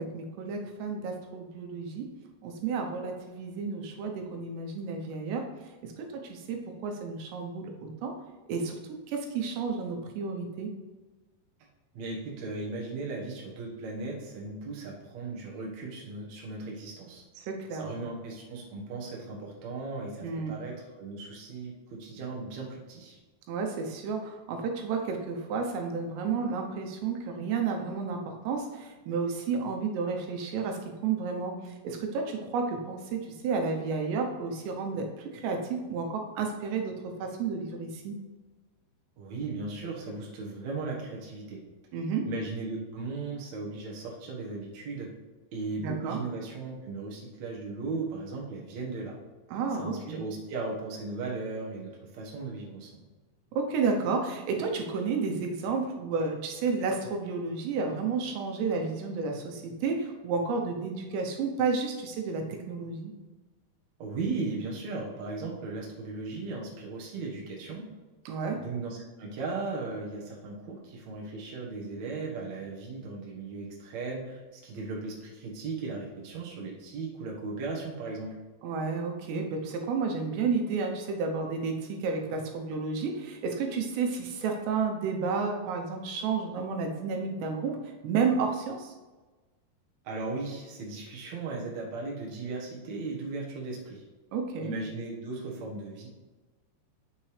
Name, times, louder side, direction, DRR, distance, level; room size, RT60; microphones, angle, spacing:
voice 1, 0.0-2.1 2.4-5.4 5.8-8.1 8.5-8.8 9.1-10.7 17.4-18.0 20.2-20.5 23.5-28.2 28.4-35.0 35.3-36.9 37.2-38.1 41.9-42.3 45.8-46.2 49.5-50.2 53.5-63.1 68.3-68.6 78.6-88.9 94.3-94.7, right 5 dB, 85° right, 2 dB, 3.1 m, -31 dB
voice 2, 11.9-17.2 17.7-23.2 39.2-41.6 42.2-45.1 45.5-49.2 49.8-53.0 64.0-67.8 68.6-78.3 90.0-94.0 94.6-96.1, right 3 dB, 55° right, -2 dB, 2.1 m, -37 dB
9.0 x 6.8 x 3.3 m, 1.3 s
omnidirectional pair, 4.9 m